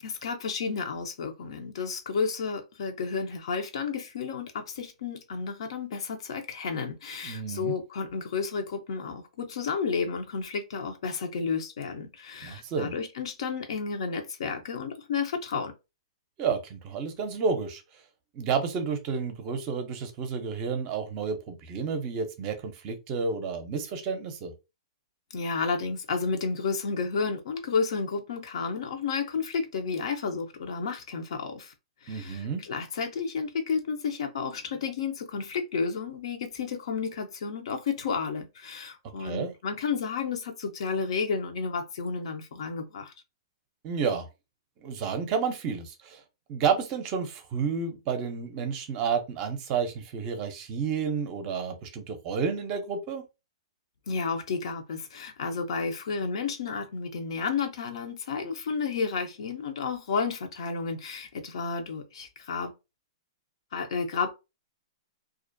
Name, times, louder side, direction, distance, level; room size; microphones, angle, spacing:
voice 1, 0.0-15.7 25.3-31.7 32.0-43.1 54.1-62.7 63.7-64.3, left 5 dB, 70° left, 0.6 m, -31 dB
voice 2, 7.2-7.7 12.4-12.9 16.4-17.8 18.3-24.5 32.1-32.6 39.2-39.5 43.8-44.3 44.8-46.2 46.5-53.2, right 6 dB, 35° right, 0.5 m, -30 dB
2.4 x 2.1 x 2.6 m
hypercardioid pair, 135°, 3 cm